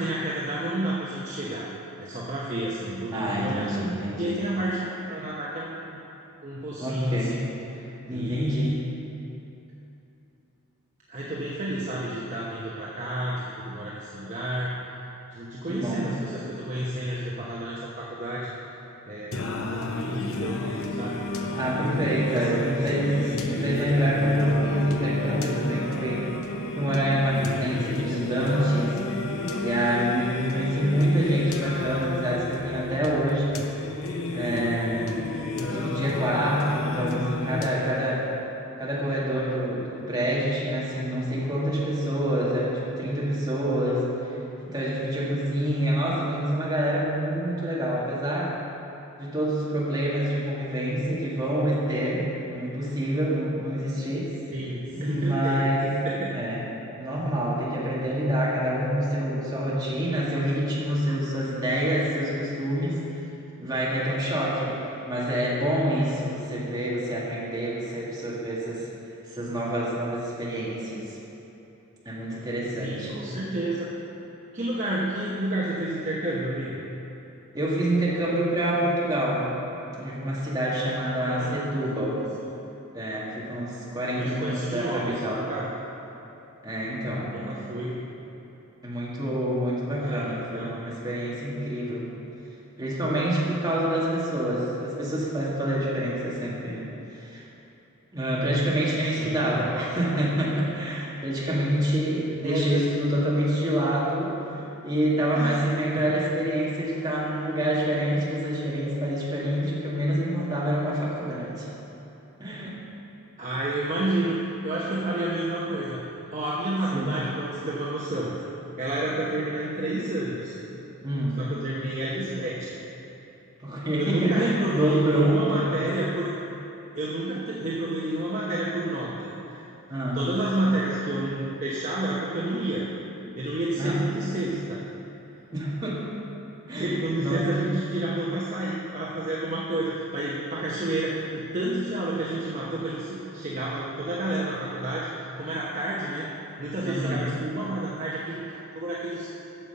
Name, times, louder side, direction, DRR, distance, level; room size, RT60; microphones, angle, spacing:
voice 1, 0.0-1.7 2.0-3.7 4.2-6.0 6.4-7.5 8.1-8.7 11.1-14.7 15.3-18.5 19.1-21.3 21.9-23.3 54.5-56.4 72.8-73.9 74.5-76.8 81.2-82.3 84.0-85.7 87.3-88.0 90.0-90.7 99.2-99.9 102.4-102.8 105.3-105.6 105.9-106.0 113.4-114.4 114.6-116.0 116.3-118.4 118.8-120.5 121.4-122.8 124.0-126.3 126.9-129.6 130.1-132.9 133.4-134.8 136.7-146.3 146.6-149.3, right 1 dB, 35° right, -5 dB, 0.9 m, -30 dB
voice 2, 3.1-4.3 6.8-7.4 8.0-8.8 15.7-16.1 21.5-26.3 26.8-29.0 29.6-33.6 34.3-35.2 35.7-38.3 38.8-44.0 44.7-48.5 49.2-54.3 54.9-56.0 56.3-56.6 57.0-63.2 63.6-68.9 69.3-71.1 72.1-73.1 77.5-79.5 79.9-82.2 82.9-85.4 86.6-87.3 88.8-92.1 92.8-97.4 98.1-104.4 104.8-111.7 112.4-112.7 116.9-117.2 121.0-121.4 123.6-125.9 129.9-130.2 133.8-134.0 135.5-136.0 136.7-137.7 146.8-147.2, equal, 20° right, -7 dB, 2.1 m, -27 dB
Singing, 19.3-38.3, left 2 dB, 70° left, 0.8 m, -31 dB
9.0 x 6.9 x 6.8 m, 2.9 s
head